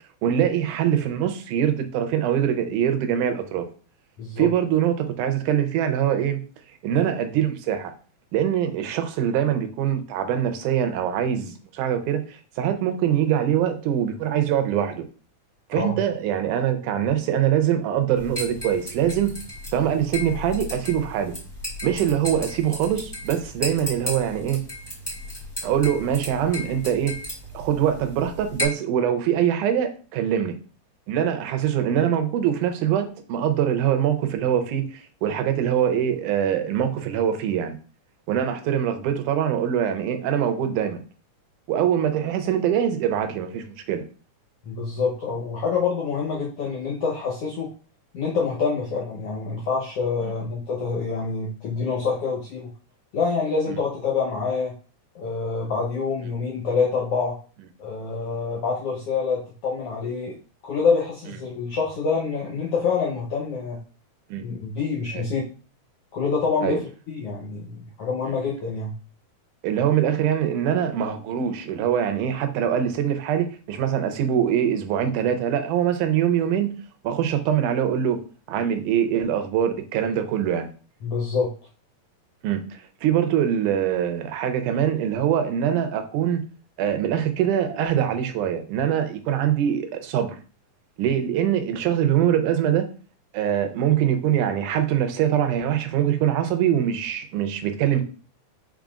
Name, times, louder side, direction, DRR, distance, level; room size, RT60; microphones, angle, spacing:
voice 1, 0.2-3.7 4.4-6.4 6.8-7.9 8.3-15.0 15.7-19.3 19.7-21.3 21.8-24.6 25.6-27.2 27.5-30.5 31.1-37.8 38.3-41.0 41.7-44.0 50.2-50.3 64.3-64.4 65.1-65.2 66.6-66.8 69.6-76.7 77.0-78.2 78.5-80.7 82.4-86.4 86.8-90.4 91.0-92.9 93.3-98.0, right 9 dB, 85° right, 7 dB, 2.2 m, -23 dB
fluorescent lamp flickering, 18.2-28.7, left 1 dB, 10° left, 1.1 m, -35 dB
voice 2, 44.6-47.7 48.1-52.7 53.1-54.7 55.2-57.4 57.8-60.3 60.6-63.8 64.4-65.4 66.1-66.8 67.1-68.9 81.0-81.5, left 5 dB, 65° left, -4 dB, 1.6 m, -26 dB
5.0 x 4.0 x 2.4 m, 0.37 s
omnidirectional pair, 3.5 m